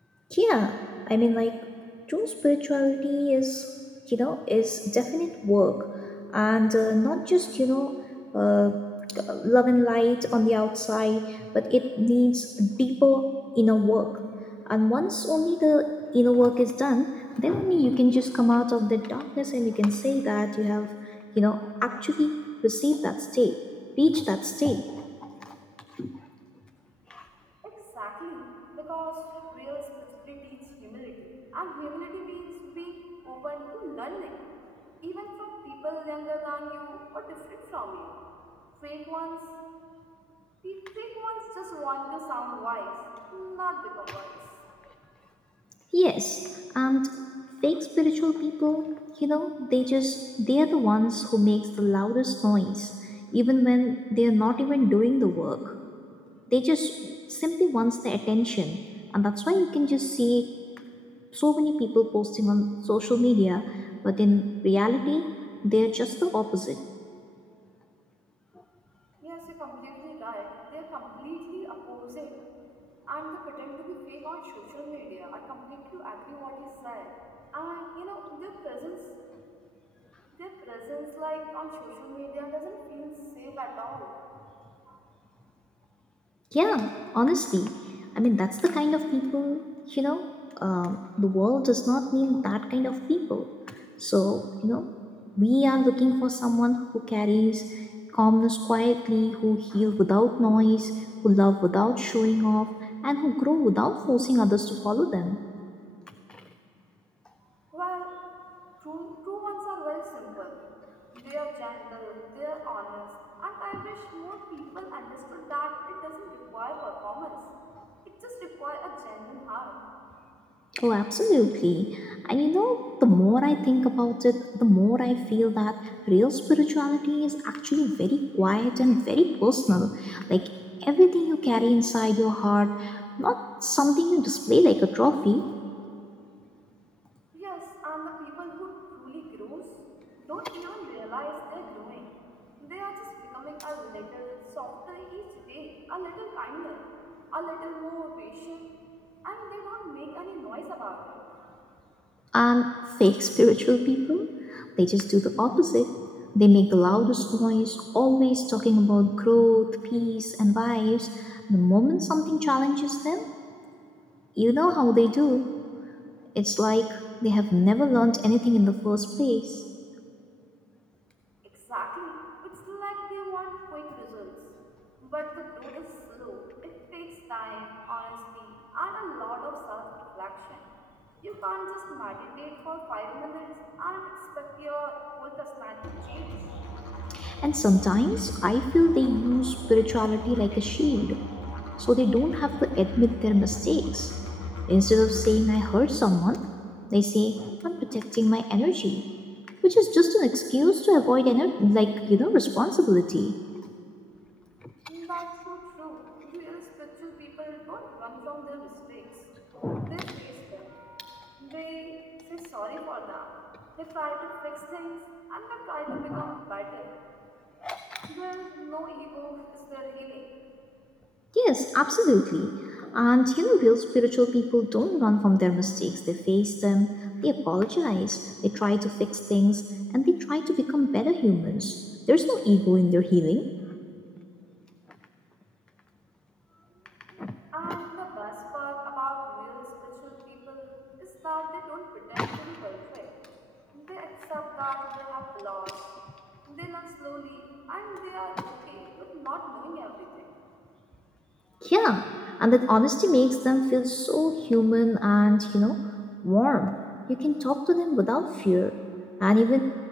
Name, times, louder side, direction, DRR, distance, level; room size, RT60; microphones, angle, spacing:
voice 1, 0.3-0.8 1.1-1.7 2.1-3.7 4.1-8.0 8.3-8.8 9.1-13.3 13.6-14.1 14.7-23.6 24.0-25.1 25.4-25.6 25.9-26.1 27.1-27.3 45.9-47.1 47.6-55.8 56.5-58.8 59.1-60.5 61.3-65.3 65.6-66.8 86.5-89.6 89.9-90.3 90.6-94.9 95.4-105.4 106.3-106.4 120.7-130.5 130.8-135.5 152.3-155.9 156.3-163.3 164.4-165.5 166.4-169.6 187.1-191.2 191.8-194.1 194.7-196.4 196.9-199.0 199.6-203.3 209.5-210.1 215.9-216.2 217.6-218.1 221.3-229.6 229.9-231.8 232.1-233.5 237.2-237.3 242.1-242.4 251.6-255.9 256.2-256.8 257.1-258.7 259.2-259.6, left 1 dB, 5° left, 9 dB, 0.4 m, -23 dB
voice 2, 27.6-34.4 35.0-38.1 38.8-39.5 40.6-43.0 43.3-44.4 69.2-72.4 73.1-77.1 77.5-79.0 80.4-84.3 84.9-85.0 107.7-108.2 108.8-110.6 111.1-117.4 118.0-119.8 137.3-139.8 140.2-142.1 142.6-147.0 147.3-148.8 149.2-151.6 171.7-174.3 175.0-180.7 181.2-186.5 204.9-209.2 209.8-212.0 212.3-213.3 213.7-216.9 218.1-220.3 237.1-243.1 243.7-245.8 246.5-250.2, right 1 dB, 15° right, -3 dB, 2.9 m, -38 dB
Musical instrument, 185.8-195.4, equal, 85° left, 1.6 m, -36 dB
15.0 x 6.7 x 9.2 m, 2.7 s
hypercardioid pair, 70°, 15 cm